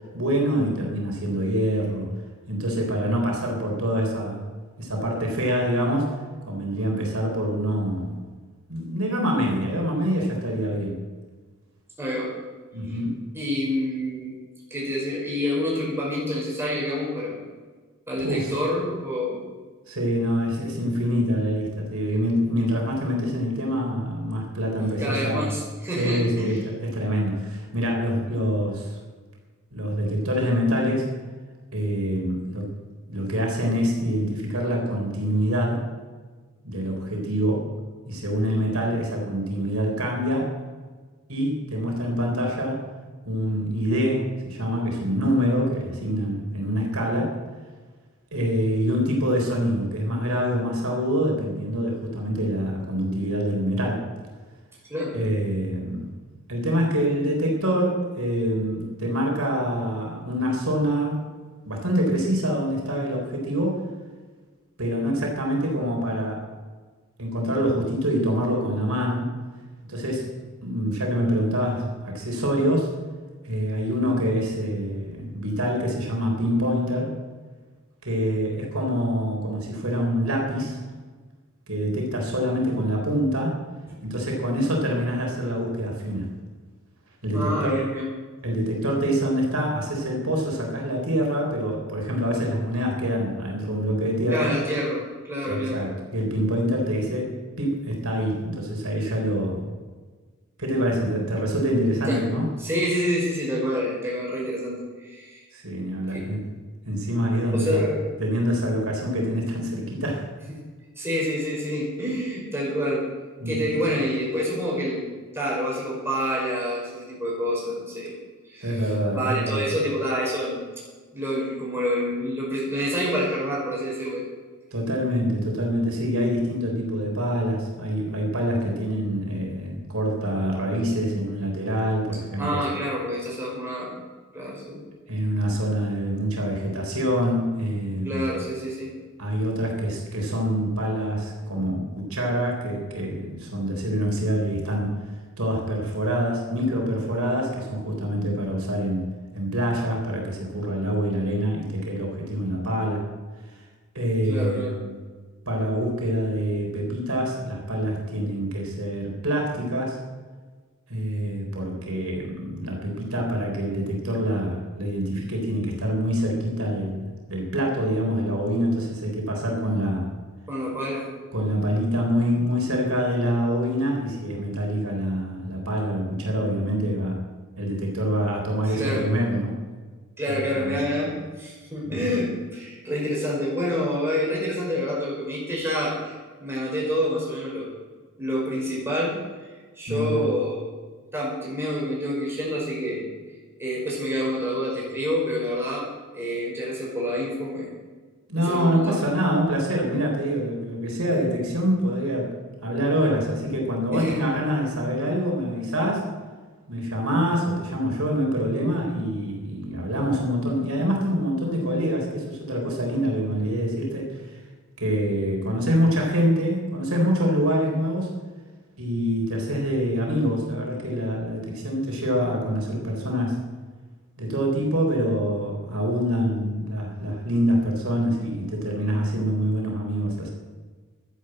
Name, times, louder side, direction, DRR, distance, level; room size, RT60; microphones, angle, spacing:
voice 1, 0.1-2.1 2.5-4.4 4.8-6.2 6.5-8.2 8.7-11.0 12.7-13.1 18.2-18.5 19.9-25.5 25.9-29.0 29.7-31.1 31.7-32.7 33.1-35.8 36.6-37.7 38.1-40.5 41.3-42.8 43.3-47.3 48.3-54.1 55.1-56.0 56.5-61.3 61.6-63.8 64.8-66.4 67.2-69.4 69.9-70.3 70.6-72.9 73.4-77.1 78.0-80.8 81.7-83.6 84.0-86.3 87.2-87.8 88.4-94.5 95.5-97.3 97.6-99.6 100.6-102.4 105.5-106.4 106.8-107.8 108.2-110.3 113.4-113.8 118.6-119.7 124.7-132.6 135.1-138.3 139.2-144.9 145.4-149.1 149.3-153.0 153.9-154.9 155.5-160.0 160.9-170.1 171.3-177.2 177.6-179.5 180.3-180.8 181.1-181.2 181.8-182.0 189.9-190.3 198.3-202.3 202.6-206.1 206.7-214.1 214.8-218.1 218.8-223.4 224.2-230.3, equal, 80° right, 0 dB, 4.0 m, -25 dB
voice 2, 12.0-12.3 12.9-13.0 13.3-14.3 14.7-17.4 18.1-19.4 20.8-20.9 25.0-26.6 54.9-55.1 87.3-88.1 94.3-95.8 102.1-102.2 102.6-105.4 106.1-106.3 107.5-108.0 111.0-113.0 113.5-118.1 118.5-120.6 121.1-124.2 132.4-133.9 134.3-134.8 138.0-138.9 154.3-154.7 170.5-171.1 178.6-179.0 180.2-187.7 188.2-189.2 189.8-190.7 191.1-193.1 193.6-195.9 196.1-197.7 198.4-199.0 203.9-204.3, equal, 10° right, -5 dB, 5.4 m, -27 dB
12.5 x 10.5 x 7.8 m, 1.4 s
head